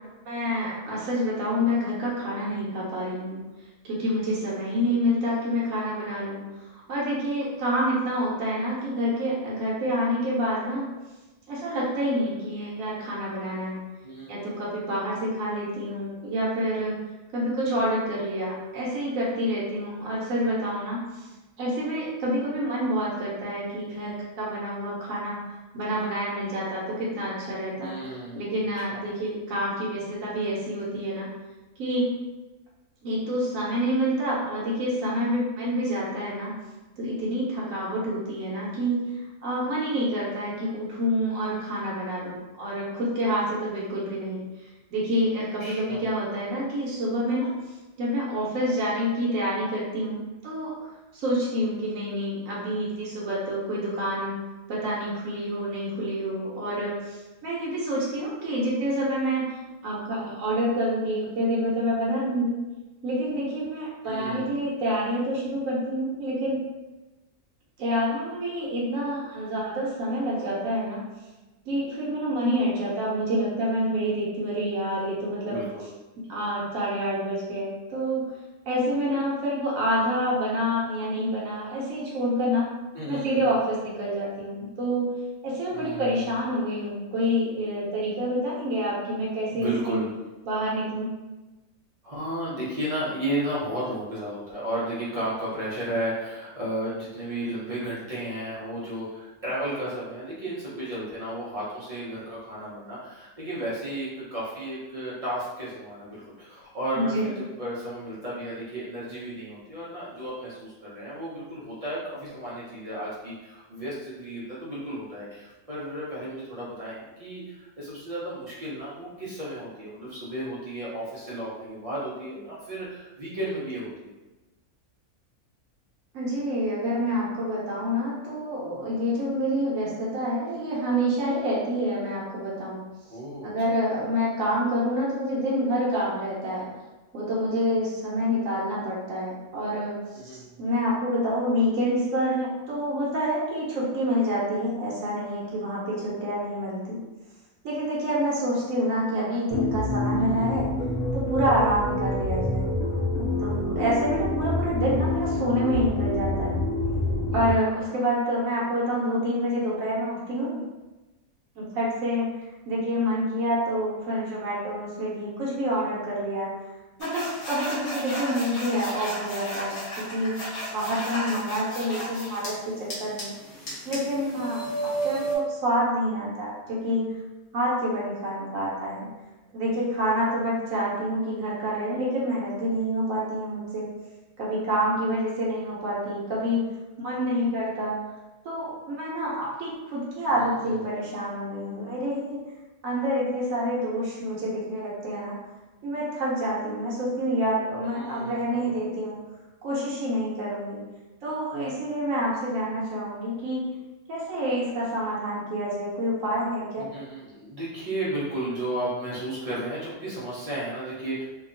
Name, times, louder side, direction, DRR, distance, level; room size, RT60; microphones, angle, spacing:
voice 1, 0.2-3.4 3.8-10.9 11.5-13.8 14.3-16.9 17.3-21.3 21.6-25.5 25.7-27.9 28.3-31.3 31.8-32.1 33.0-36.6 37.0-47.5 48.0-54.3 54.7-62.6 63.0-66.6 67.8-71.0 71.7-75.6 76.3-78.3 78.7-82.7 83.1-85.1 85.4-90.0 90.5-91.2 107.0-107.3 126.1-132.8 133.4-136.7 137.1-140.2 140.6-147.0 147.6-150.7 151.1-152.7 153.4-156.6 157.3-160.6 161.6-166.5 167.0-170.4 170.7-173.3 173.9-177.2 177.5-179.1 179.5-183.9 184.4-186.7 187.0-188.0 188.4-192.4 192.8-195.4 195.8-199.2 199.6-200.8 201.2-203.7 204.1-206.9, equal, 70° right, -6 dB, 1.0 m, -27 dB
voice 2, 14.0-14.5 27.8-29.0 45.6-46.1 64.0-64.5 75.4-75.7 82.9-83.5 85.7-86.3 89.5-90.1 92.0-124.1 133.1-133.7 140.1-140.6 150.2-150.6 190.4-190.8 197.8-198.8 206.8-211.2, right 1 dB, 45° right, -8 dB, 0.4 m, -33 dB
sound 1, 149.5-157.5, left 2 dB, 75° left, 1.0 m, -27 dB
sound 2, 167.0-172.5 172.9-175.4, right 1 dB, 45° left, 1.0 m, -33 dB
2.8 x 2.3 x 2.5 m, 1.1 s
omnidirectional pair, 1.5 m